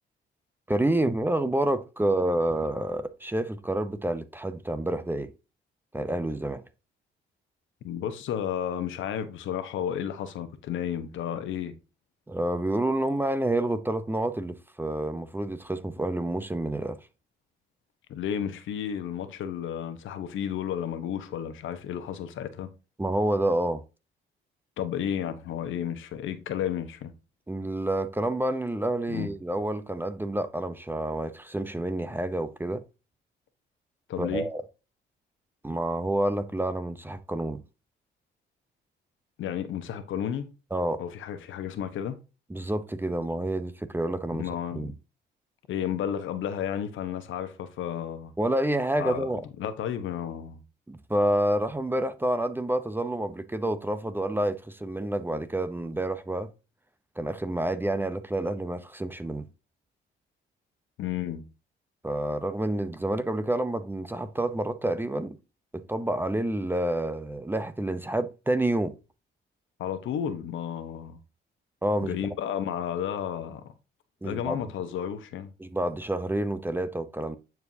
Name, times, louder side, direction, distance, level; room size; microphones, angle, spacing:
voice 1, 0.7-5.3 5.9-6.6 12.3-17.0 23.0-23.8 27.5-32.8 34.2-34.6 35.6-37.6 40.7-41.0 42.5-44.4 44.7-44.9 48.4-49.4 50.9-56.5 57.2-59.5 62.0-65.4 65.7-69.0 71.8-72.2 74.2-74.6 75.6-77.4, right 1 dB, 10° right, 0.7 m, -28 dB
voice 2, 7.8-11.7 18.1-22.7 24.8-27.1 29.1-29.3 34.1-34.5 39.4-40.5 41.0-42.2 44.3-44.9 45.7-48.3 49.0-49.2 49.6-50.6 61.0-61.4 69.8-71.2 72.0-73.7 74.2-75.5, left 9 dB, 80° left, 1.1 m, -32 dB
9.2 x 4.6 x 2.7 m
cardioid pair, 90°, 20 cm